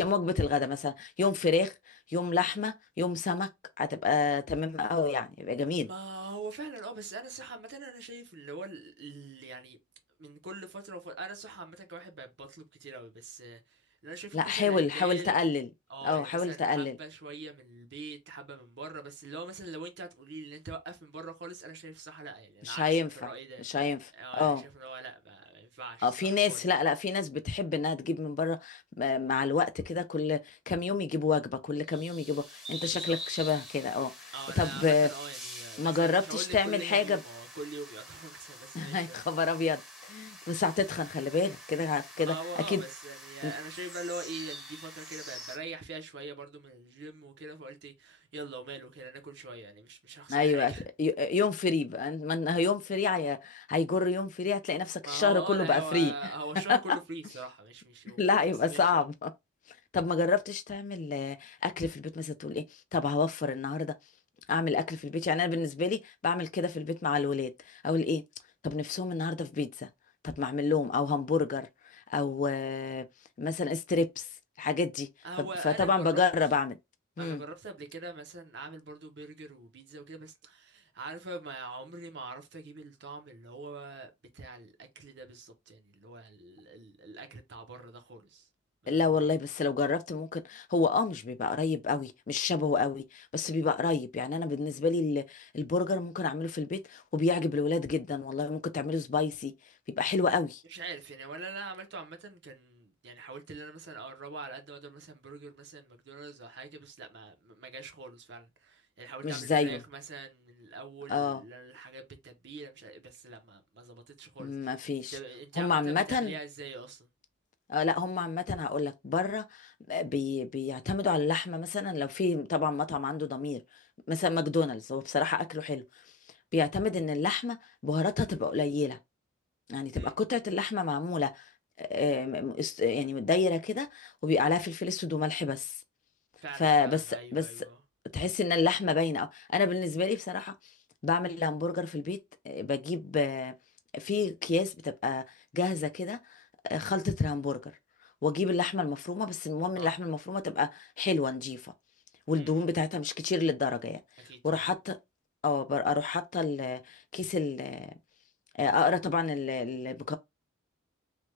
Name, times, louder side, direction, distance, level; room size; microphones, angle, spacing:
voice 1, 0.0-3.5 3.8-5.9 14.3-15.7 16.0-16.9 22.6-23.1 23.6-24.0 24.3-24.6 26.0-35.1 35.8-37.2 38.7-42.3 42.7-42.8 43.4-43.5 50.3-50.7 51.0-56.1 56.7-56.8 58.2-59.3 59.9-62.6 62.9-63.9 64.5-68.2 68.6-69.9 70.2-71.7 71.9-73.0 73.4-74.3 74.6-75.1 75.4-76.8 77.2-77.4 88.9-99.5 100.0-100.6 109.2-109.8 111.1-111.4 114.4-115.2 115.6-116.3 117.7-123.6 124.1-125.8 126.5-127.6 127.8-129.0 129.7-131.4 131.8-135.7 136.6-137.4 138.1-140.5 141.0-142.2 142.5-143.5 143.9-145.2 145.5-146.2 146.6-147.7 148.2-151.7 152.3-154.0 154.4-155.0 155.4-157.9 158.6-160.2, left 5 dB, 40° left, 0.3 m, -29 dB
voice 2, 5.8-9.8 10.2-15.4 15.9-23.6 24.1-26.6 32.8-33.2 34.3-39.2 42.2-50.9 55.0-59.0 75.2-76.2 77.2-88.5 88.8-89.3 100.7-117.1 129.9-130.1 136.4-137.8 149.8-150.0 152.4-152.7 154.2-154.7, right 3 dB, 55° right, 0.6 m, -43 dB
sound 1, 31.9-45.6, left 1 dB, ahead, 0.7 m, -45 dB
3.3 x 2.2 x 3.0 m
head